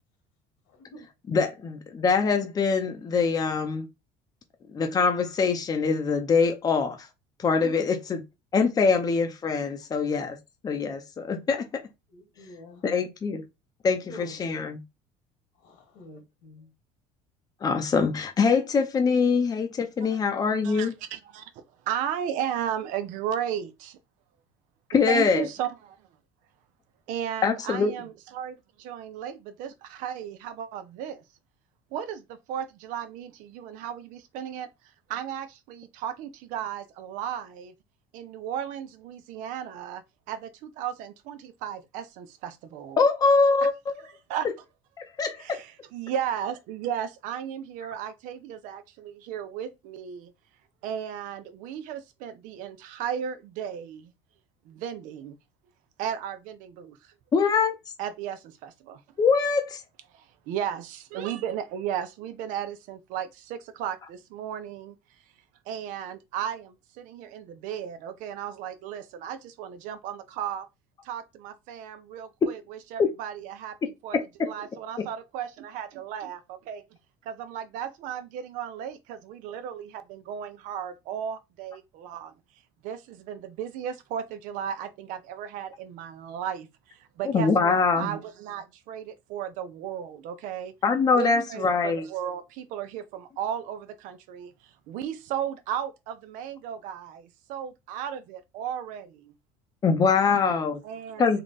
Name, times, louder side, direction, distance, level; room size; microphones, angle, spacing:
voice 1, 0.7-1.0 12.1-12.8 14.0-14.6 15.6-16.7, left 1 dB, 80° left, 2.0 m, -47 dB
voice 2, 1.3-3.9 4.7-7.1 7.4-8.2 8.5-10.4 10.6-11.8 12.8-13.4 13.8-14.8 17.6-20.9 24.9-25.5 27.4-27.9 43.0-44.1 45.2-45.6 57.3-57.7 59.2-59.8 73.0-73.1 74.1-74.5 75.0-75.1 87.3-88.1 90.8-92.1 99.8-100.8 101.2-101.4, left 5 dB, 30° left, 0.7 m, -23 dB
voice 3, 20.6-24.0 25.1-26.0 27.1-31.2 31.9-34.7 35.1-37.7 38.1-43.0 44.3-44.5 45.4-50.3 50.8-54.1 54.7-55.4 56.0-57.1 58.0-59.0 60.1-64.9 65.7-70.7 71.0-76.8 77.2-82.3 82.8-90.7 91.1-99.3 100.8-101.4, right 9 dB, 70° right, 0.6 m, -35 dB
3.7 x 2.3 x 3.9 m
cardioid pair, 120°, 14 cm